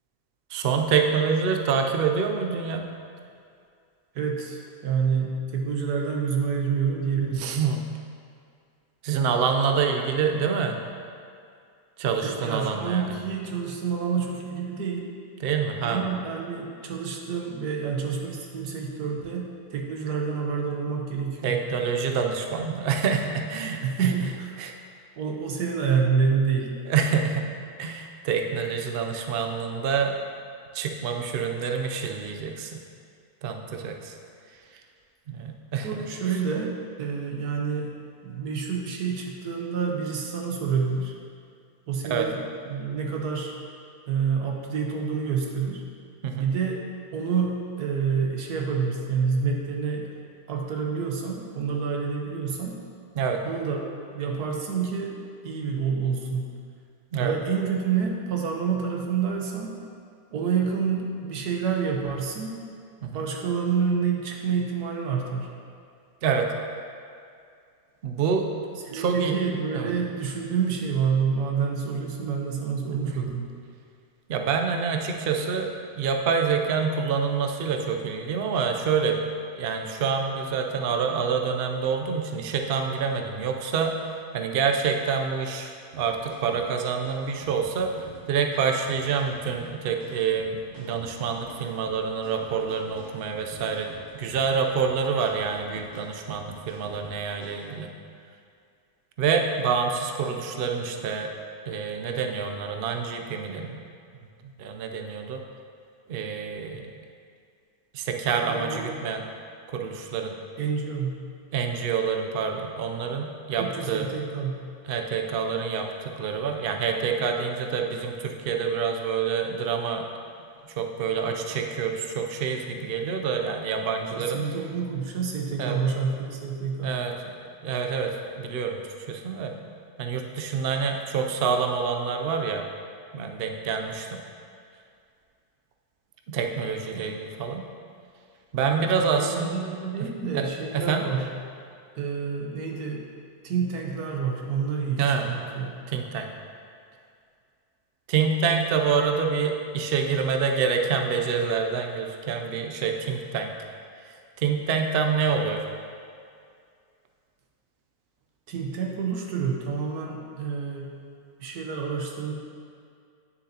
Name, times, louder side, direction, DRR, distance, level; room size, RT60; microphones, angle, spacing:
voice 1, 0.5-2.9 7.4-7.8 9.0-10.8 12.0-13.2 15.4-16.0 21.4-24.1 24.6-24.7 26.9-27.5 27.8-30.1 30.7-32.8 33.4-34.2 35.3-36.1 42.0-42.3 46.2-46.5 53.1-53.4 57.1-57.3 63.0-63.2 66.2-66.5 68.0-68.5 68.9-69.4 69.7-69.9 72.9-73.2 74.3-79.2 79.6-84.0 84.3-97.9 99.2-101.3 101.7-103.8 104.6-105.4 106.1-106.9 107.9-109.3 109.7-110.3 111.5-114.1 114.8-120.1 120.6-124.4 125.6-125.8 126.8-127.1 127.6-129.5 130.0-132.6 133.1-134.2 136.3-137.7 138.5-139.5 140.0-140.1 140.3-140.4 140.7-141.0 145.0-145.3 145.9-146.3 148.1-153.5 154.0-155.6, right 6 dB, 65° right, 3 dB, 0.6 m, -27 dB
voice 2, 4.1-7.5 12.2-15.1 15.8-21.6 23.8-24.6 25.2-26.7 35.8-36.7 37.0-37.9 38.2-41.1 41.9-43.5 44.1-45.8 46.4-46.8 47.1-50.1 50.5-52.8 53.5-53.8 54.1-55.1 55.4-56.5 57.2-59.7 60.3-62.5 63.1-65.5 68.9-73.5 108.5-109.0 110.6-111.2 113.6-114.6 124.1-127.0 136.9-137.1 138.7-141.3 142.0-143.0 143.4-145.7 158.5-161.0 161.4-162.3, right 6 dB, 85° right, 1 dB, 1.4 m, -28 dB
sound 1, 85.9-97.7, right 3 dB, 40° right, 1.2 m, -48 dB
9.6 x 6.9 x 2.8 m, 2.3 s
omnidirectional pair, 1.6 m